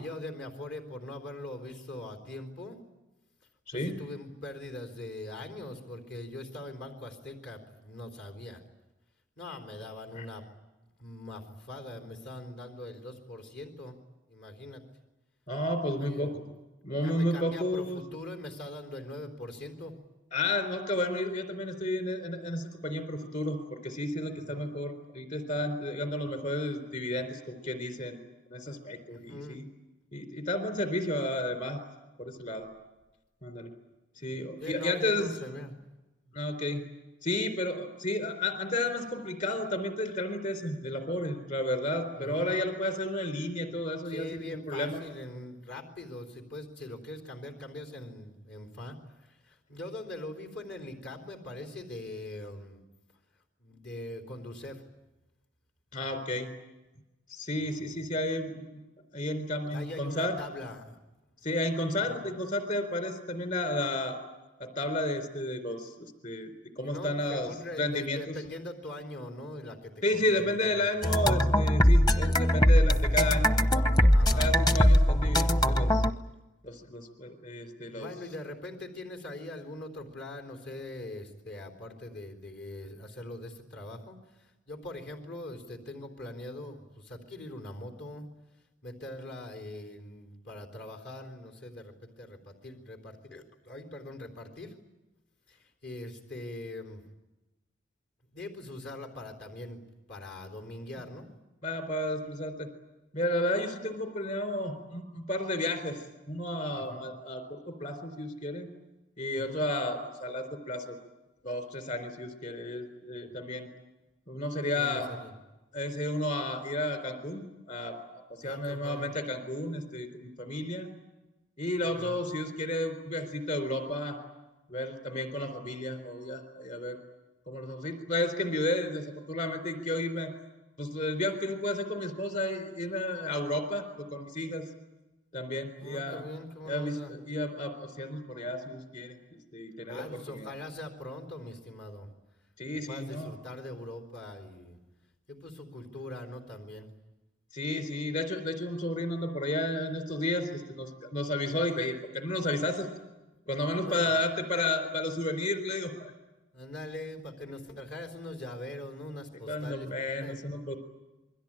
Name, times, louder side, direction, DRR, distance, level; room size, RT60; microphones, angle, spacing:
voice 1, 0.0-2.8 3.7-8.6 9.4-10.4 11.0-14.0 14.3-14.8 15.9-16.3 17.0-20.0 24.4-24.7 29.0-29.6 34.6-35.7 36.2-36.3 42.1-42.7 43.6-43.8 44.0-52.8 53.6-54.8 57.7-57.8 59.7-61.0 62.1-62.3 66.8-70.9 74.1-74.6 77.9-88.3 88.8-94.8 95.5-97.0 98.3-99.8 100.1-101.4 106.7-107.0 109.3-109.6 113.2-113.4 114.7-115.3 118.4-119.1 121.8-122.2 135.7-137.1 139.9-142.1 142.9-144.8 145.3-146.9 153.9-154.1 156.5-159.9 160.2-160.4, left 1 dB, 70° left, 4 dB, 3.9 m, -42 dB
voice 2, 15.5-16.3 16.8-18.0 20.3-28.2 28.5-29.6 30.1-31.8 32.2-32.7 33.4-33.7 34.2-35.3 36.3-36.8 37.2-45.0 55.9-56.5 57.3-58.8 59.1-60.4 61.4-64.2 64.6-67.5 67.8-68.4 70.0-76.0 76.6-78.1 101.6-102.7 103.1-106.0 106.3-108.7 109.2-111.0 111.4-113.7 114.3-115.1 115.7-118.0 118.4-120.9 121.6-124.2 124.7-127.0 127.5-130.3 130.8-134.7 135.3-136.2 136.7-139.2 139.5-140.5 142.6-143.3 147.5-152.9 153.5-156.1 159.5-160.8, left 1 dB, 45° left, 7 dB, 3.9 m, -32 dB
sound 1, 71.0-76.1, equal, 20° left, 0.9 m, -22 dB
28.0 x 22.5 x 8.9 m, 1.0 s
head